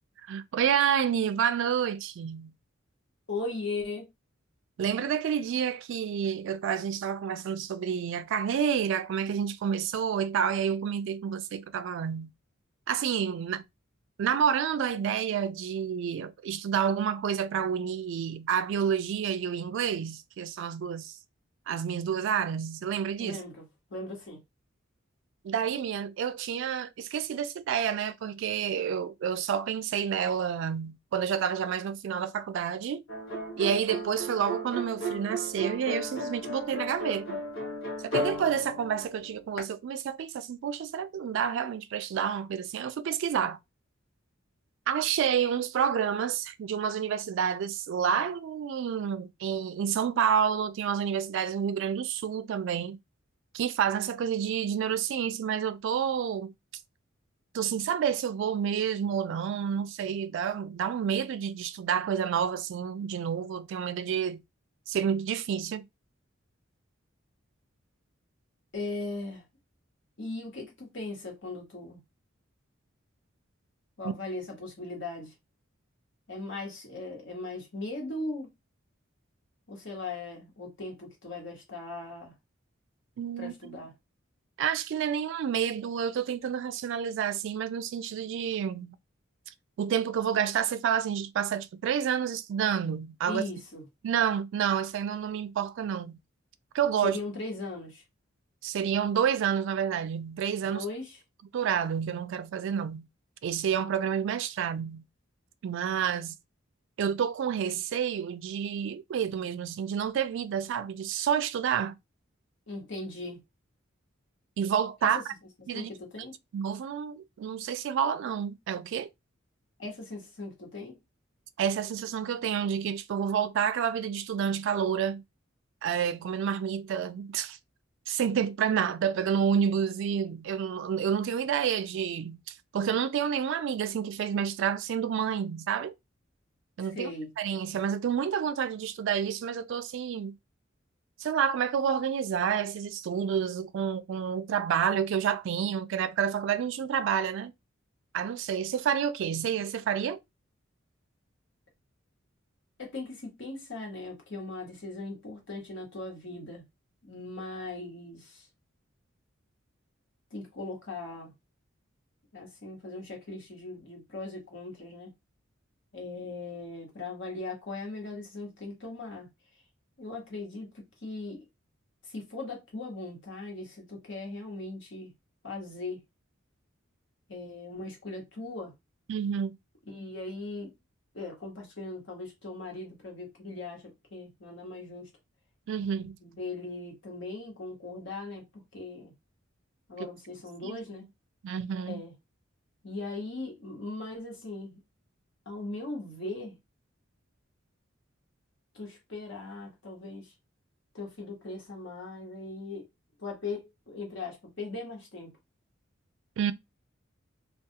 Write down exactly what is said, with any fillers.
Oi, Anne, boa noite. Oiê. Lembra daquele dia que eu, a gente estava conversando sobre a carreira, como é que a gente começou e tal, e aí eu comentei com você que eu estava, assim, na- namorando a ideia de estudar alguma coisa para unir a biologia e o inglês, que são as duas, as minhas duas áreas. Você lembra disso? Lembro, lembro sim. Daí, minha, eu tinha esquecido essa ideia, né? Porque eu, eu só pensei nela quando eu já estava já mais no final da faculdade. E aí depois foi logo quando meu filho nasceu, e aí eu simplesmente botei na gaveta. Só que depois dessa conversa que eu tive com você, eu comecei a pensar assim, poxa, será que não dá realmente para estudar uma coisa assim? Aí eu fui pesquisar. Achei uns programas de umas universidades lá em, em, em São Paulo, tem umas universidades no Rio Grande do Sul também, que fazem essa coisa de, de neurociência, mas eu tô, tô sem saber se eu vou mesmo ou não, não sei, dá, dá um medo de, de estudar coisa nova assim, de novo, eu tenho medo de ser muito difícil. É, e o que que tu pensa quando tu avalia essa possibilidade? É mais, é, é mais medo ou sei lá, é o tempo que tu vai gastar para Hum, estudar? Acho que não é nenhum medo, eu tô tentando racionalizar assim, mas no sentido de o tempo que eu vou gastar, você fala assim, de passar tipo três anos estudando, algo assim. Isso, Não, não, isso aí não, não me importa não, porque eu gosto. seriam três anos. Seriam dois anos, na verdade, três anos Dois, doutorado, que eu não quero fazer não. Esse é um programa de mestrado, mas eu tô com receio de medo mesmo assim, de não ter vida, sabe? De só estudar entendi. e voltar Essa para a vida sensação de que tu estudante tem? de novo, não, não sei se rola não. É o quê? Essa sensação que tu tem? Essa é a sensação que eu tenho, de que, tipo, eu vou voltar àquela vida de estudante caloura, é, comendo marmita, sem tempo pra nada, pegando ônibus, e eu, não- eu não tenho ideia de... Porque eu não tenho nenhuma amiga, assim, que fez mestrado sendo mãe, sabe? Eu não tenho Sei. referência, mas eu tenho muita vontade de estudar isso, mas eu tô, assim, sei lá, como é que eu vou organizar esses estudos com, com o trabalho que eu já tenho, porque na época da faculdade a gente não trabalha, né? Ah, não sei. Você faria o quê? Você, você faria? É, tem que se pensar, né? Porque é uma decisão importante na tua vida, mas tem que colocar assim, fazer um checklist de, de prós e contras, né? É, para avaliar qual é a melhor decisão que tem que tomar. Eu acredito que se for da tua vontade, se tu quer realmente fazer é, uma escolha tua, Uhum. e aí é, compartilhando talvez com teu marido para ver o que ele acha, porque nada mais justo Uhum. dele também concordar, né? Porque Que agora vocês são precisa. dois, né? Uhum. É. E aí, mas assim, ao meu ver, tu esperar que talvez teu filho cresça mais, aí tu vai, per- entre aspas, perder mais tempo.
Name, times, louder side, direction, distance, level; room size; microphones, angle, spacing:
voice 1, 0.3-2.5 4.8-12.3 12.9-13.6 14.2-21.2 21.7-23.4 25.4-33.0 33.6-37.4 38.0-43.6 44.9-53.0 53.5-56.5 57.5-64.4 64.9-65.8 83.2-83.8 84.6-89.0 89.8-93.4 94.0-96.2 96.7-97.2 98.6-100.8 101.5-103.1 103.4-105.0 105.6-106.4 107.0-111.9 114.6-115.2 115.7-115.9 116.5-119.1 121.6-125.2 125.8-127.6 128.1-132.4 132.7-135.9 136.8-137.1 137.4-140.4 141.2-147.5 148.1-150.2 179.1-179.6 185.7-186.2 190.6-190.8 191.4-192.0 206.4-206.5, right 8 dB, 65° right, 0.3 m, -29 dB
voice 2, 3.3-4.1 23.2-24.4 68.7-69.4 70.2-72.0 74.0-75.3 76.3-78.5 79.7-82.3 83.4-83.9 93.3-93.8 97.0-98.0 100.6-101.2 112.7-113.4 115.0-115.1 115.7-116.3 119.8-121.0 136.8-137.3 152.8-156.6 157.0-158.5 160.3-161.3 162.3-165.1 165.9-169.3 170.0-171.4 172.0-175.1 175.4-176.0 177.3-178.7 179.9-180.7 181.1-185.1 186.2-188.4 188.7-189.1 189.9-191.0 191.9-192.1 192.8-194.8 195.5-196.5 198.7-200.3 200.9-202.9 203.2-205.3, left 2 dB, 70° left, 1.2 m, -39 dB
sound 1, 33.1-39.6, right 1 dB, 85° left, 1.0 m, -34 dB
2.3 x 2.3 x 2.7 m
head